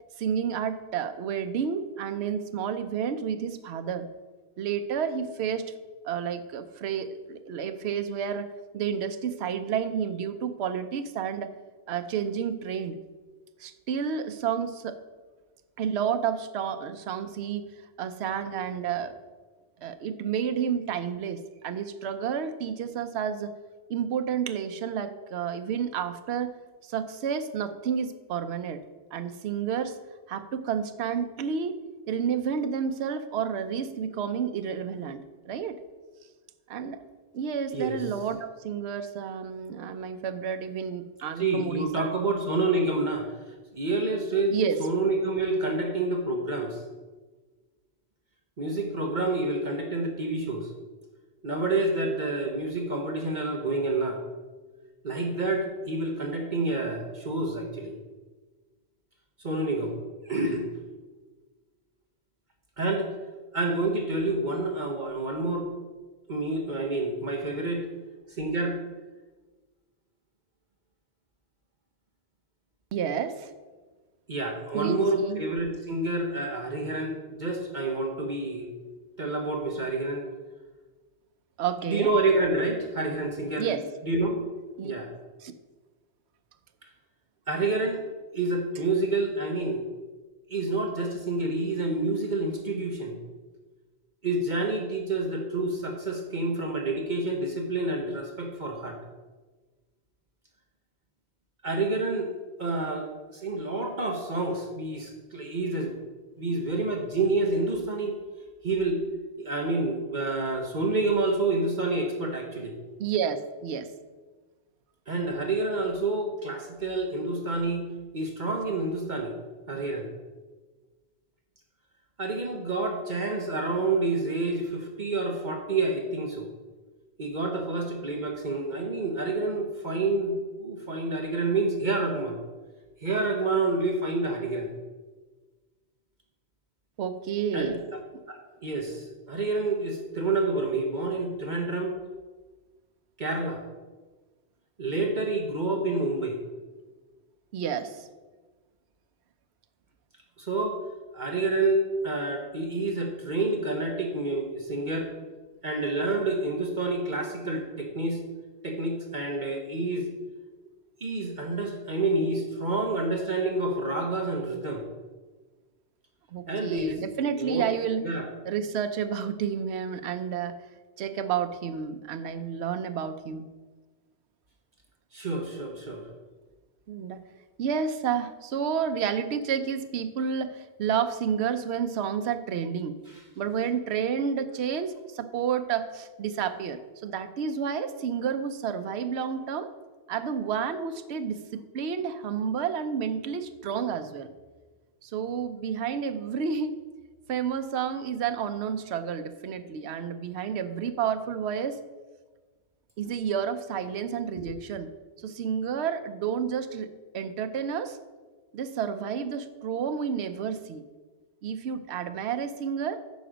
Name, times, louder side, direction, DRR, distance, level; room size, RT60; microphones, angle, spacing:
voice 1, 0.2-4.1 4.6-5.7 6.0-11.5 11.9-13.0 13.6-15.0 15.8-17.6 18.0-19.2 19.8-23.5 23.9-26.5 26.8-28.8 29.1-30.0 30.3-31.8 32.1-35.8 36.7-37.0 37.3-42.1 44.5-44.8 72.9-73.5 74.7-75.4 81.6-82.1 83.6-83.8 84.8-84.9 85.4-85.5 113.0-113.9 137.0-137.8 147.5-148.1 166.3-168.1 168.5-170.6 171.0-173.5 176.9-177.2 177.6-183.0 183.4-189.7 190.1-194.3 195.0-196.8 197.3-201.8 203.0-204.9 205.2-208.0 208.5-210.8 211.4-213.0, right 7 dB, 75° right, 9 dB, 0.9 m, -30 dB
voice 2, 41.4-43.3 43.7-46.8 48.6-50.7 51.4-54.2 55.0-58.0 59.4-60.0 60.2-60.7 62.8-63.1 63.5-65.7 66.3-67.8 68.4-68.8 74.3-78.7 79.2-80.3 81.8-83.8 84.0-84.4 84.8-85.1 87.5-88.0 88.3-89.8 90.5-93.2 94.2-99.0 101.6-102.3 102.6-106.0 106.4-108.2 108.6-109.0 109.4-112.7 115.1-119.4 119.7-120.1 122.2-126.5 127.2-132.4 133.0-134.7 137.5-137.8 138.3-141.9 143.2-143.6 144.8-146.4 150.4-150.8 151.1-155.1 155.6-158.2 158.6-160.1 161.0-164.8 166.5-167.0 167.4-167.7 168.0-168.3 175.1-176.1 183.1-183.2 204.4-204.5, right 2 dB, 45° right, 2 dB, 1.1 m, -28 dB
9.2 x 5.0 x 6.2 m, 1.3 s
omnidirectional pair, 1.1 m